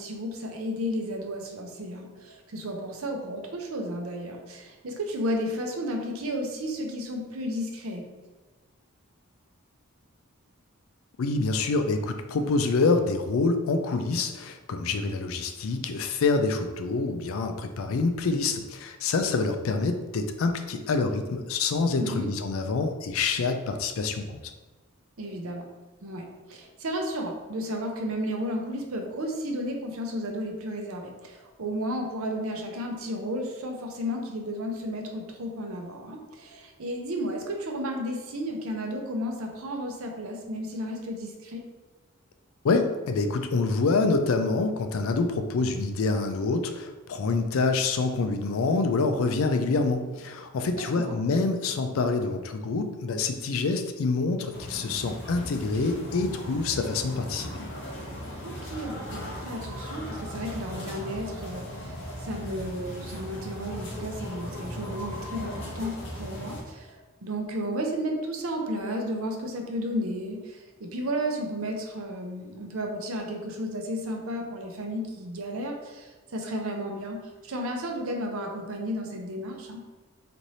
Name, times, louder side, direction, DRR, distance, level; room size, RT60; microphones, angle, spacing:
voice 1, 0.0-8.0 22.0-22.3 25.2-25.7 26.0-41.6 50.8-51.2 58.4-79.8, equal, 75° right, 3 dB, 0.6 m, -33 dB
voice 2, 11.2-24.4 42.6-57.6, left 3 dB, 70° left, 7 dB, 0.4 m, -26 dB
sound 1, 54.5-66.6, equal, 55° left, 0.9 m, -38 dB
3.2 x 2.5 x 4.0 m, 1.2 s
head